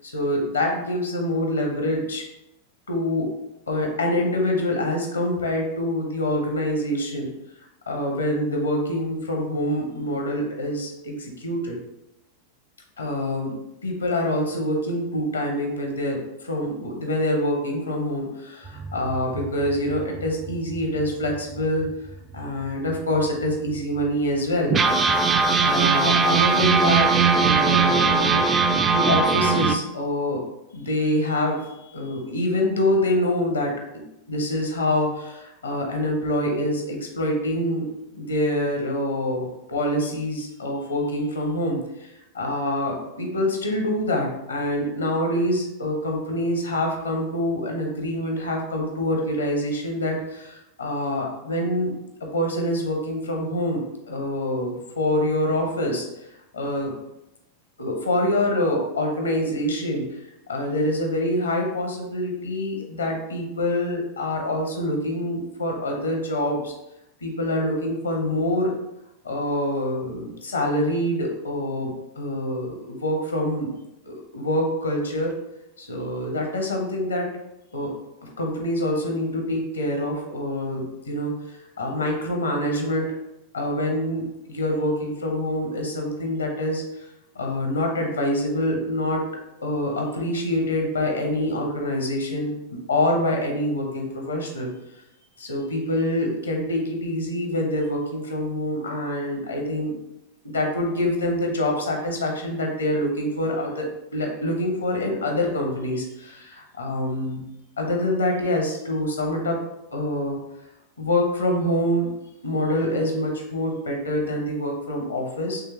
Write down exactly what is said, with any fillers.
So that gives a more leverage to uh, an individual as compared to the organization uh, when the working from home model is executed. Um, people are also working two timing when they're from when they're working from home, uh, because you know it is easy, it is flexible, and of course it is easy money as well. And given that the offices, uh, they have, uh, even though they know that this is how uh, an employee is exploiting their uh, policies of working from home, uh, people still do that. And nowadays uh, companies have come to an agreement, have come to a realization that uh, when a person is working from home uh, for your office, uh, uh, for your uh, organization, uh, there is a very high possibility that people are also looking for other jobs. People are looking for more uh, salaried uh, uh, work from uh, work culture. So that is something that uh, companies also need to take care of. Uh, you know, uh, micromanagement uh, when you're working from home is something that is uh, not advisable, not uh, appreciated by any organization or by any working professional. So people can take it easy when they're working from home, and I think that would give them the job satisfaction that they're looking for other le- looking for in other companies. Um, Other than that, yes, to sum it up, uh, work from home model is much more better than the work from office.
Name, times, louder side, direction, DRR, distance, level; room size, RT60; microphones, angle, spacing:
voice 1, 0.0-2.2 2.9-3.4 3.7-7.3 7.9-11.8 13.0-21.9 22.3-24.8 25.6-28.4 28.9-30.4 30.7-41.8 42.3-51.9 52.2-56.0 56.5-56.9 57.8-60.1 60.5-66.7 67.2-68.7 69.2-73.7 74.0-75.3 75.8-77.3 77.7-77.9 78.2-81.3 81.8-83.1 83.5-86.8 87.3-89.2 89.6-94.7 95.4-99.9 100.4-103.9 104.1-107.4 107.8-109.6 109.9-110.4 111.0-112.1 112.4-115.6, left 1 dB, 75° left, 1 dB, 0.9 m, -25 dB
sound 1, 18.7-21.9 22.3-22.4 22.7-22.9 23.5-23.6 24.7-29.8, right 4 dB, 20° right, 0.3 m, -20 dB
3.8 x 3.0 x 3.0 m, 0.89 s
figure-of-eight pair, 90°, 0 cm